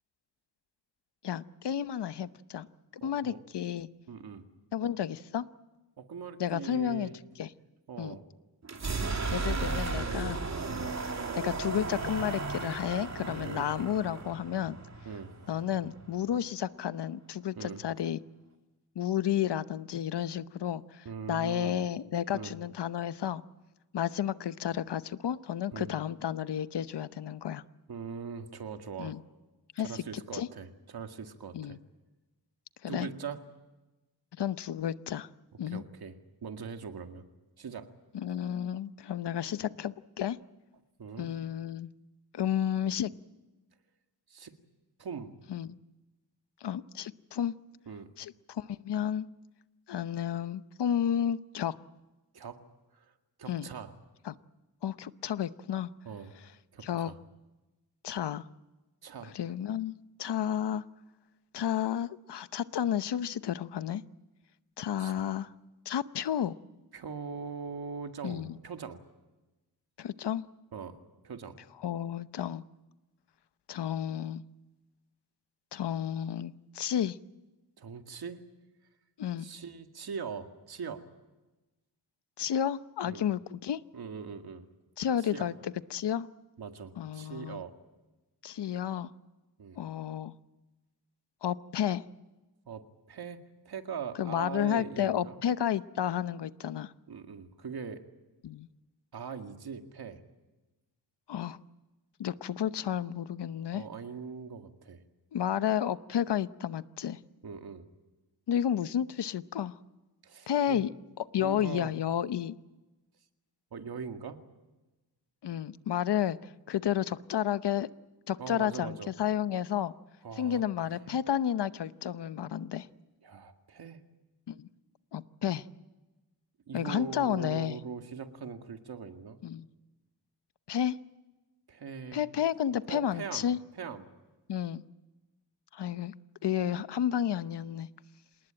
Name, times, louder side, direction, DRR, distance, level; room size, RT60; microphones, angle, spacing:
voice 1, 1.2-2.7 2.9-3.9 4.7-5.5 6.4-7.1 7.4-7.5 8.0-8.2 9.3-10.4 11.3-14.8 15.5-18.2 19.0-23.4 23.9-27.6 29.0-29.2 29.8-30.0 30.3-30.5 31.5-31.8 32.8-33.1 34.4-35.3 35.6-35.8 38.1-40.4 41.2-41.9 42.3-43.1 45.5-45.8 46.6-47.5 48.2-49.3 49.9-51.8 53.5-53.7 54.2-54.3 54.8-55.9 56.8-57.1 58.0-58.4 59.2-59.9 60.2-60.8 61.5-64.0 64.8-65.5 65.9-66.5 68.2-68.5 70.0-70.4 71.8-72.6 73.7-74.4 75.7-77.2 79.2-79.5 82.4-83.8 85.0-86.3 87.0-87.6 88.4-89.1 89.8-90.3 91.4-92.0 94.2-96.9 98.4-98.7 101.3-101.6 102.2-103.8 105.3-107.2 108.5-109.7 110.5-110.9 111.2-112.5 115.4-117.9 118.3-119.9 120.4-122.9 124.5-124.7 125.1-125.6 126.7-127.8 129.4-129.7 130.7-131.0 132.1-133.6 134.5-134.8 135.7-136.1 136.4-137.9, left 10 dB, 70° left, 14 dB, 0.9 m, -31 dB
voice 2, 3.0-3.4 4.1-4.4 6.0-7.1 7.9-8.2 9.3-10.0 10.7-11.3 13.5-13.7 15.1-15.3 17.6-17.8 21.1-21.7 22.3-22.5 25.7-25.9 27.9-29.2 29.8-31.8 32.9-33.4 35.7-37.2 37.6-37.9 41.0-41.3 44.3-44.5 45.0-45.3 47.9-48.1 52.3-52.6 52.9-53.1 53.4-53.9 56.1-56.4 56.7-57.2 59.0-59.4 65.0-65.5 66.9-69.0 70.7-71.0 71.2-71.6 77.8-78.4 79.4-81.0 83.0-83.3 83.9-84.7 85.2-85.5 86.6-87.7 89.6-89.8 92.7-93.4 93.7-95.4 97.1-98.0 99.1-100.2 103.7-105.0 107.4-107.9 110.2-110.8 111.4-111.9 113.7-114.4 118.4-119.1 120.2-120.6 121.1-121.2 123.2-124.0 126.7-129.4 131.7-132.2 132.9-133.5 133.7-134.0, right 6 dB, 60° right, 6 dB, 2.1 m, -41 dB
sound 1, 8.6-16.4, right 3 dB, 40° right, 2.8 m, -35 dB
27.0 x 19.5 x 8.9 m, 1.1 s
wide cardioid pair, 110°, 42 cm